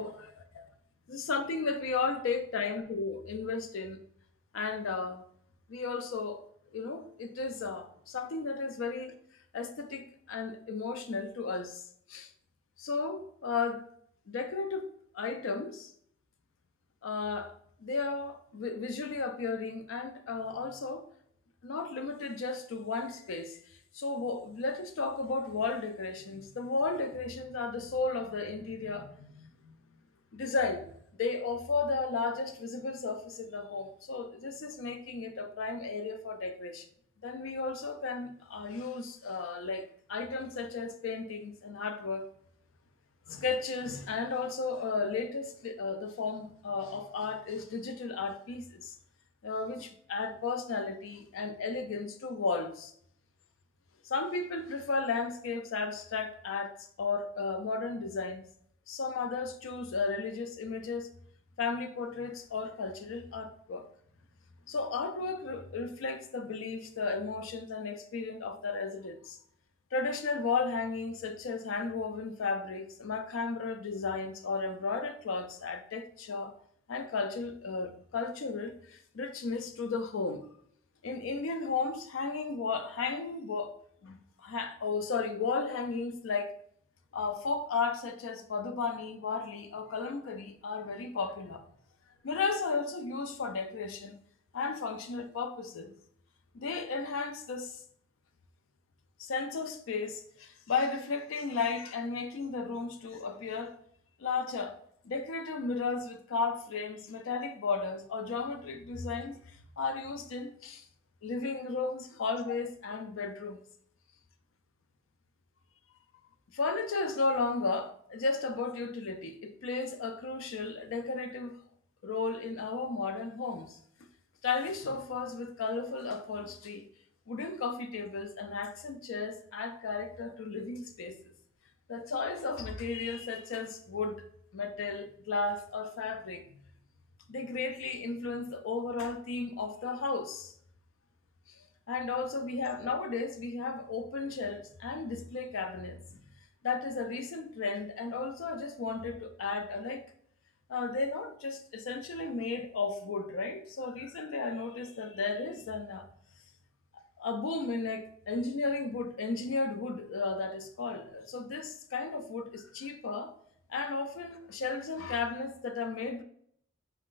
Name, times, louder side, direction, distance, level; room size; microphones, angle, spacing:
voice 1, 0.0-0.7 1.1-4.0 4.5-5.2 5.7-6.4 6.7-9.1 9.5-11.8 12.1-12.3 12.8-13.8 14.3-14.9 15.1-15.9 17.0-17.5 17.8-21.0 21.6-23.6 23.9-29.8 30.3-30.9 31.2-36.9 37.2-42.3 43.3-48.9 49.4-52.9 54.0-58.4 58.9-61.1 61.6-63.9 64.7-69.4 69.9-76.5 76.9-80.4 81.0-83.7 84.0-86.5 87.1-91.6 92.2-94.2 94.5-95.9 96.5-97.8 99.2-103.8 104.2-104.7 105.0-109.4 109.8-110.8 111.2-113.6 116.5-121.6 122.0-123.8 124.4-126.9 127.3-131.2 131.9-134.2 134.5-136.4 137.3-140.5 141.9-146.0 146.6-150.0 150.7-156.1 156.9-163.3 163.7-166.2, left 4 dB, 90° left, 0.4 m, -34 dB
4.3 x 3.7 x 2.4 m
head